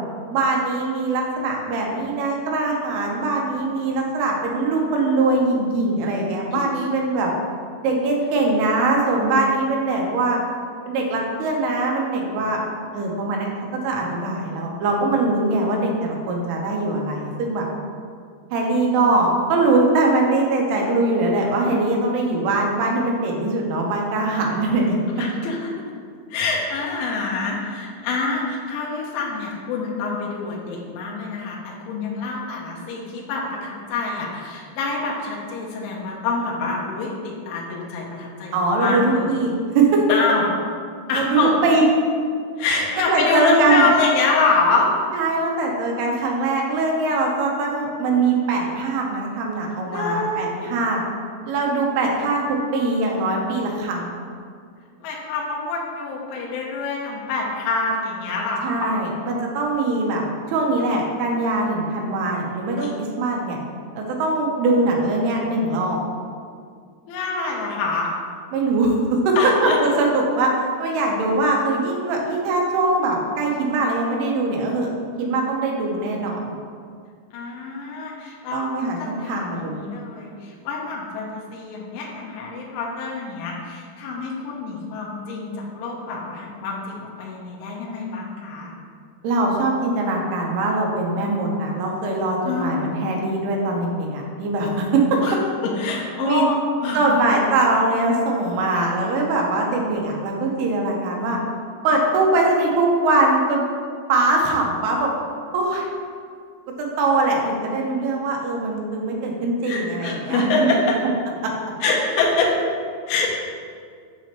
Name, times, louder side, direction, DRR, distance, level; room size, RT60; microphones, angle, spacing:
voice 1, 0.3-7.3 7.8-10.4 10.9-12.6 12.9-17.7 18.5-24.9 38.5-40.1 41.1-41.8 43.1-43.9 45.1-51.0 51.5-54.1 58.6-63.6 64.0-66.0 68.5-70.5 70.8-74.9 75.2-76.5 78.5-79.8 89.2-95.2 96.2-96.5 96.9-101.4 101.8-103.6 104.1-105.1 105.5-105.9 106.8-110.4 111.4-111.5, right 2 dB, 80° right, -1 dB, 2.3 m, -22 dB
voice 2, 25.1-25.9 26.3-39.4 40.1-40.4 41.1-41.6 42.6-44.9 49.9-50.7 55.0-58.9 62.8-62.9 67.1-68.1 69.4-69.8 77.3-78.7 79.0-88.7 92.4-92.9 95.2-95.4 95.6-97.2 109.6-111.0 111.8-112.5 113.1-113.3, left 3 dB, 80° left, -3 dB, 3.2 m, -25 dB
7.5 x 5.9 x 3.0 m, 2.1 s
omnidirectional pair, 5.6 m